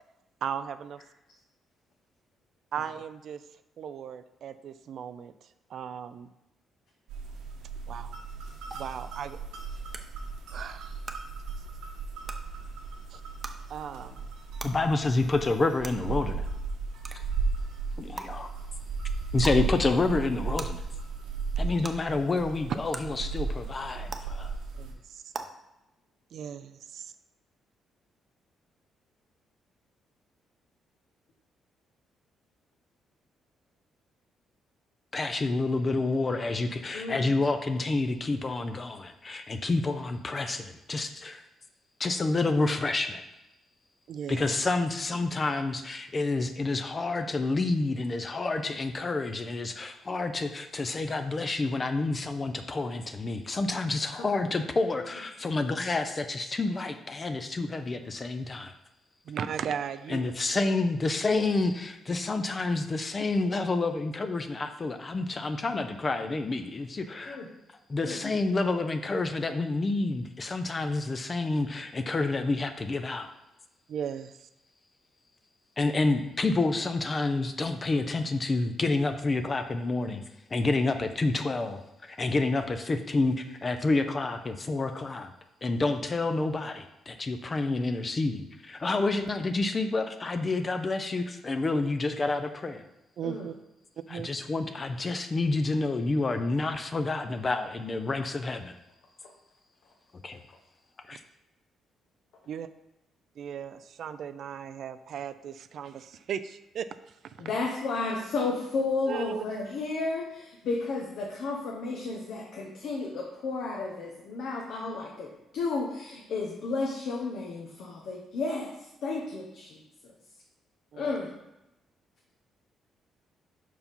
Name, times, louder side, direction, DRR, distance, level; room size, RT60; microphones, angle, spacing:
voice 1, 0.4-1.0 2.7-3.4 3.8-6.3 7.9-8.1 8.7-9.4 9.7-10.0 10.5-11.0 13.1-13.2 13.7-14.2 21.6-21.7 24.8-25.3 26.3-27.1 44.1-44.6 59.3-60.2 73.9-74.5 93.2-93.5 94.1-94.3 102.5-102.7 103.4-107.3 109.1-109.4 120.9-121.1, right 8 dB, 65° right, 11 dB, 0.3 m, -37 dB
sound 1, 7.1-24.9, right 4 dB, 90° right, 1.2 m, -35 dB
sound 2, 8.7-8.8 9.9-10.0 11.0-11.1 12.2-12.3 13.4-13.5 14.6-14.7 15.8-15.9 17.0-17.2 18.2-18.3 19.4-19.6 20.6-20.7 21.8-21.9 22.9-23.0 24.1-24.2 25.3-25.4, right 3 dB, 25° right, 0.7 m, -37 dB
voice 2, 14.6-16.5 18.0-18.5 19.3-20.8 21.6-24.6 35.1-41.4 42.0-43.2 44.3-58.7 60.1-67.4 67.9-73.3 75.8-80.2 80.5-85.3 85.6-92.8 94.1-98.7 100.2-100.4 101.1-101.2, left 3 dB, 30° left, 8 dB, 0.5 m, -29 dB
voice 3, 36.9-37.3 67.3-67.5 68.0-68.2 93.2-93.5 107.4-118.7 119.0-119.8 120.9-121.3, left 3 dB, 75° left, 0 dB, 1.0 m, -32 dB
5.6 x 4.7 x 5.3 m, 0.91 s
cardioid pair, 90°, 0 cm